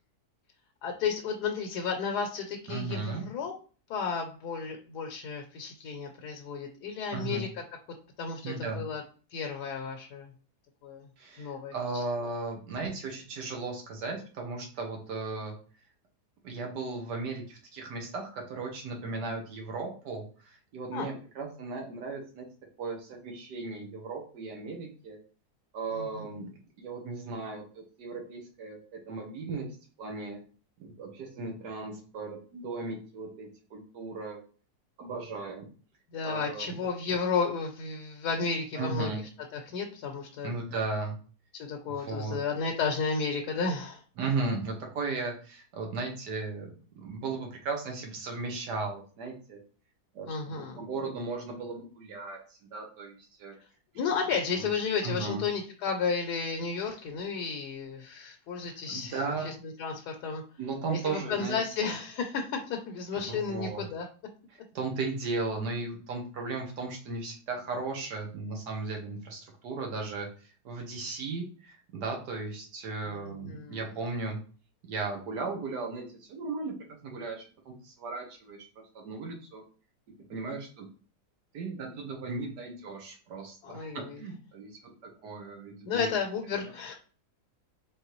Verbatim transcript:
А, то есть, вот смотрите, ва на вас всё-таки Мгм. Европа боль больше впечатления производит или Мгм. Америка, как вот потому что это М-да. было первое ваше такое новое впечатление? А, знаете, очень тяжело сказать, потому что вот, э, я был в Америке в таких местах, которые очень напоминают Европу. И вот А. мне прекрасно на нравится, знаете, такое совмещение Европы и Америки. Ам, Мгм. я вот не знаю, вот эта европейская какая-то мобильность в плане, м, общественный транспорт, домики вот эти, культура. Обожаю. Да, А, чего в вот. Евро в в Америке во Мгм. многих штатах нет, потому что Ну да. всё такое вот вот, Вот. одноэтажная Америка, да? Мгм. Вот такое я, вот знаете, было бы прекрасно, если бы совмещалось, знаете, э, чтобы по Мгм. городу можно было бы гулять, да, то есть, э, Ну, чтобы опять же, если там вы живете в Мгм. Вашингтоне, Чикаго или Нью-Йорке, ну и пользуйтесь Да. общественным транспортом. Но А там если вы в тоже, знаете Канзасе, то без машины Вот. никуда. В том-то и дело. Но и в том-то проблема в том, что не всегда хорошая, на самом деле, инфраструктура даже в DC, да, то есть, э, я Мгм. помню, я гулял гулял, знаете, всё нормально, прекрасно гуляешь, а потом ты сворачиваешь просто одну улицу, и ты понимаешь, что ты до тудова не дойдешь просто. Ой-ой. То есть вот такое идет Ну, это Убер.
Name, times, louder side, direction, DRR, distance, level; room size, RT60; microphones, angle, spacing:
voice 1, 0.8-3.5 3.9-7.5 8.2-9.0 9.3-10.3 10.8-11.1 11.4-12.0 20.9-21.1 25.9-26.3 36.1-39.1 39.5-40.6 41.5-44.0 50.3-50.8 53.9-59.2 59.4-59.5 59.8-60.4 60.9-64.1 73.0-73.8 83.6-84.2 85.8-86.9, left 5 dB, 80° left, 3 dB, 1.2 m, -33 dB
voice 2, 2.7-3.2 7.1-7.4 8.4-8.8 11.2-15.5 16.4-22.5 22.8-25.2 25.7-26.5 26.8-29.7 30.0-30.4 30.8-34.4 35.0-35.6 36.2-36.7 38.7-39.2 40.4-41.2 42.0-42.4 44.2-49.6 50.1-53.5 54.3-54.7 55.0-55.4 58.6-59.6 60.6-61.6 63.1-63.8 64.7-70.3 70.6-74.4 74.9-76.7 77.0-78.6 78.9-79.6 80.3-80.9 81.5-84.7 85.2-86.1, right 3 dB, 90° right, 2 dB, 1.6 m, -36 dB
4.1 x 3.3 x 3.0 m, 0.38 s
omnidirectional pair, 1.7 m